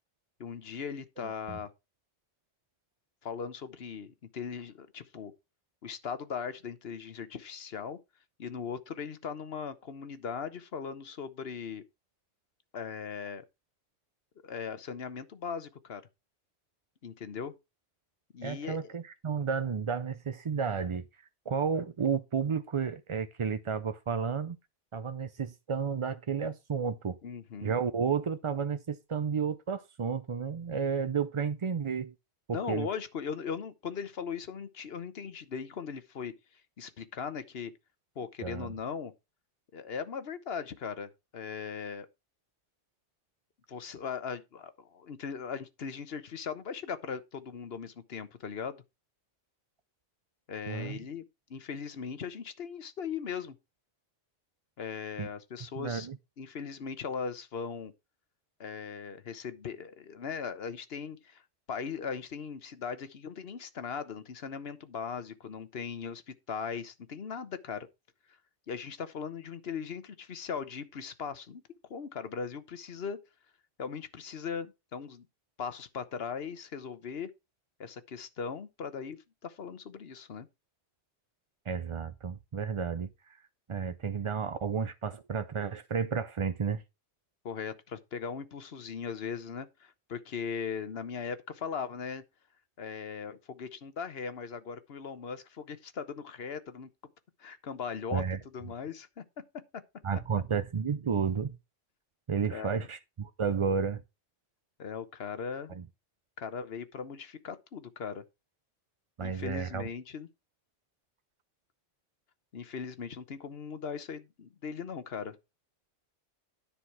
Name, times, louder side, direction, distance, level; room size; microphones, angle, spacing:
voice 1, 0.4-1.7 3.2-5.3 5.8-8.0 8.4-11.8 12.7-13.4 14.4-16.0 17.0-17.5 18.3-18.8 27.2-27.7 32.5-36.3 36.8-37.7 38.2-39.1 39.7-42.1 43.7-48.8 50.5-51.2 51.5-53.6 54.8-56.1 56.4-57.9 58.6-61.4 61.7-67.9 68.7-71.6 71.9-73.2 73.8-75.2 75.6-77.3 77.8-79.2 79.4-80.5 87.4-92.2 92.8-96.9 97.4-98.2 98.5-99.2 102.5-102.9 104.8-105.7 106.4-108.2 109.2-110.3 112.5-115.4, left 6 dB, 55° left, 1.1 m, -39 dB
voice 2, 1.2-1.6 18.4-21.0 21.5-24.6 24.9-27.2 27.6-32.1 32.5-32.9 38.4-38.7 50.7-51.0 55.2-55.3 55.8-56.2 81.7-83.4 83.7-86.8 98.1-98.4 100.0-101.6 102.3-104.0 105.8-105.9 109.2-109.9, right 6 dB, 45° right, 0.4 m, -32 dB
10.0 x 5.9 x 4.7 m
omnidirectional pair, 1.3 m